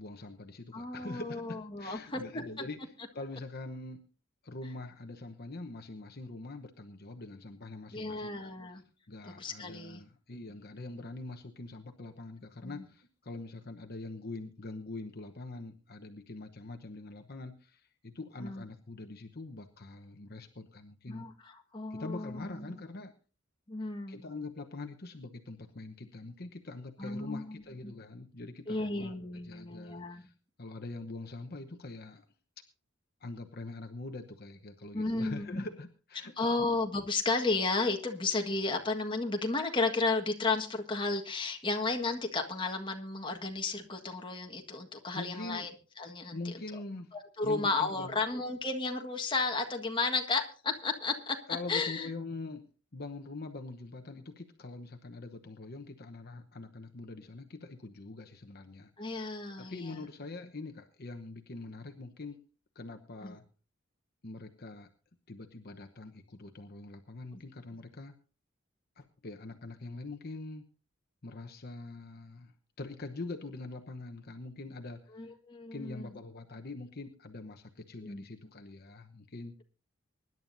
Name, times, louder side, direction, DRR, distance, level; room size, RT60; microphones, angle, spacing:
voice 1, 0.0-4.0 4.4-8.6 9.1-21.3 21.9-23.1 24.1-30.3 30.6-32.2 33.2-36.6 45.1-45.7 46.3-47.1 47.4-48.1 51.5-52.7 52.9-59.2 59.6-62.4 62.7-63.4 64.2-64.9 65.3-68.1 69.0-70.6 71.2-72.5 72.8-75.3 75.7-79.6, left 2 dB, 50° left, 5 dB, 1.0 m, -44 dB
voice 2, 0.7-2.4 7.9-8.8 9.2-10.0 12.6-12.8 18.4-18.6 21.1-22.7 23.7-24.2 27.0-27.6 27.8-27.9 28.7-30.3 34.9-35.6 36.4-45.7 46.0-46.4 46.7-46.8 47.1-51.4 51.7-52.1 59.0-60.0 63.2-63.4 67.3-67.4 75.1-76.1 78.0-78.2, left 3 dB, 25° left, 3 dB, 1.6 m, -33 dB
24.5 x 11.0 x 2.7 m, 0.37 s
head